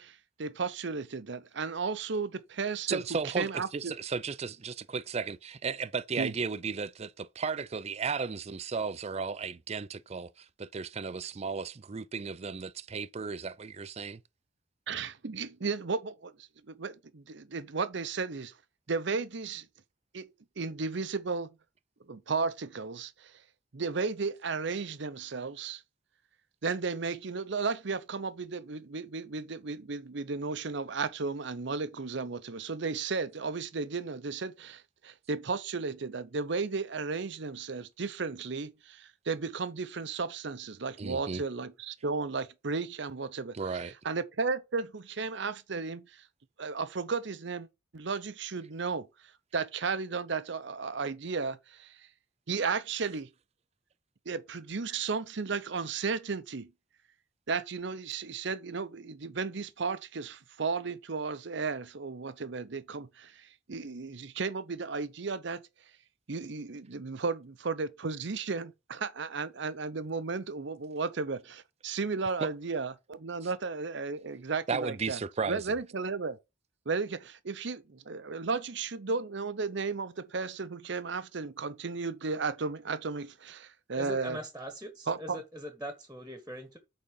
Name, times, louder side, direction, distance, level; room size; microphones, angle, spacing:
voice 1, 0.0-3.0 3.4-3.9 6.2-6.3 14.9-18.5 18.9-19.7 20.1-21.6 22.1-23.3 23.7-25.8 26.6-46.2 46.6-47.7 47.9-49.1 49.5-52.1 52.5-53.3 54.3-56.7 57.5-65.7 66.3-75.2 75.5-76.4 76.9-84.4 85.1-85.4, right 4 dB, 65° right, 0.7 m, -34 dB
voice 2, 2.9-14.2 41.0-41.4 43.5-43.9 72.4-72.5 74.7-75.6, right 5 dB, 35° right, 0.4 m, -35 dB
voice 3, 83.9-86.8, equal, 10° right, 1.3 m, -41 dB
8.5 x 3.9 x 5.4 m
head